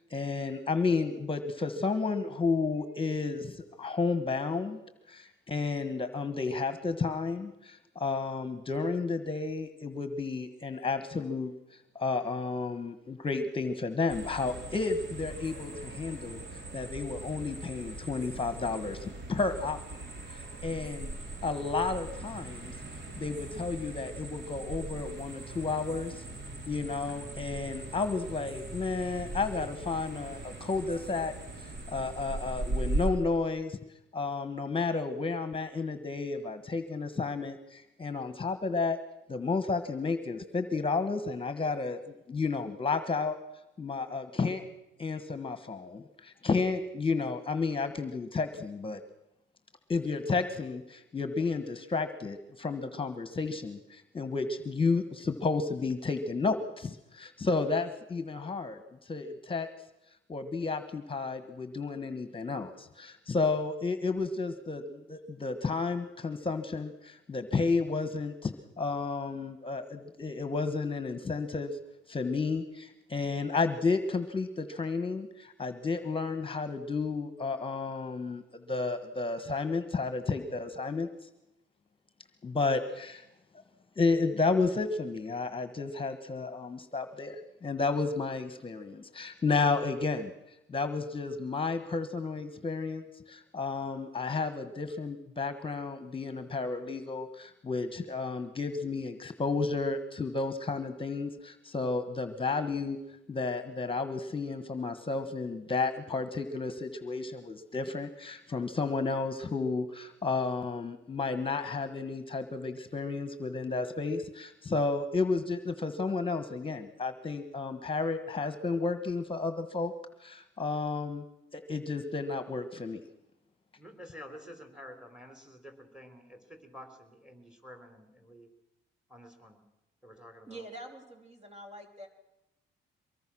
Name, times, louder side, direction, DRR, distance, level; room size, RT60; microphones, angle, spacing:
voice 1, 0.0-4.8 5.1-16.4 16.7-19.8 20.2-21.1 21.4-22.7 23.2-26.2 26.7-33.8 34.1-39.0 39.3-42.0 42.3-43.4 43.8-44.6 45.0-49.0 49.9-59.7 60.3-71.8 72.1-81.3 82.4-83.2 84.0-90.3 90.7-103.0 103.3-119.9 120.2-121.2 121.5-123.0, left 4 dB, 25° left, 10 dB, 1.4 m, -32 dB
sound 1, 14.1-33.1, right 2 dB, 55° right, 3.8 m, -40 dB
voice 2, 123.8-128.5 129.1-129.7 130.0-130.7, equal, 5° right, 6 dB, 4.1 m, -50 dB
voice 3, 130.5-132.1, right 1 dB, 35° right, 5 dB, 3.6 m, -45 dB
24.0 x 20.5 x 6.3 m, 0.89 s
cardioid pair, 90°, 20 cm